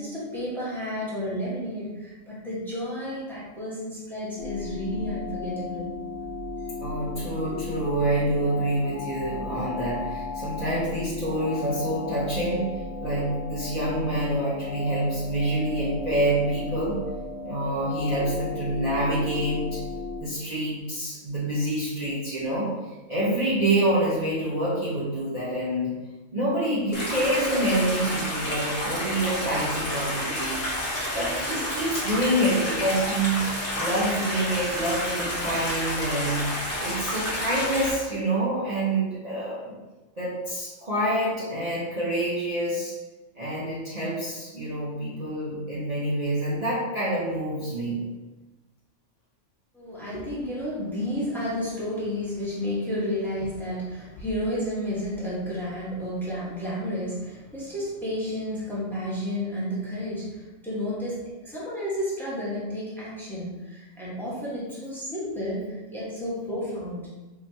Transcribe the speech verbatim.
just a paper hat or a lemonade, but the joy that person spreads is really unforgettable. Oh, true, true. I do agree with you on that. Sometimes these stories are so touching, like this young man who actually helps visually impaired people. Uh, he helps them to navigate the streets, the busy streets, you know. Every day on his way to work, he would do that, and nobody g- pays him anything to do that, only a fancy cup of tea. But he keeps doing it because he loves doing it, loves being kind, and it's the kindness, you know, and um, that's quiet and courageous, and it helps, you know, people in many ways, and that kind of moves me. So I think, you know, these are the stories which make you realize that heroism isn't a grand or glam- glamorous. It's just patience, compassion, and the courage to notice someone else's struggle and take action. And often it's so simple yet so profound.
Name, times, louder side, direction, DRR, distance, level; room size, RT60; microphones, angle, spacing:
voice 1, 0.0-5.9 49.7-67.0, equal, ahead, -7 dB, 1.1 m, -31 dB
sound 1, 4.4-20.2, left 3 dB, 70° left, 0.4 m, -35 dB
voice 2, 6.8-17.0 17.4-19.8 20.2-26.0 26.3-30.6 31.1-36.5 36.8-39.8 40.2-43.0 43.3-48.0, right 1 dB, 35° right, -9 dB, 0.8 m, -27 dB
sound 2, 26.9-37.9, equal, 40° left, 1.5 m, -30 dB
4.8 x 2.8 x 2.7 m, 1.2 s
omnidirectional pair, 1.4 m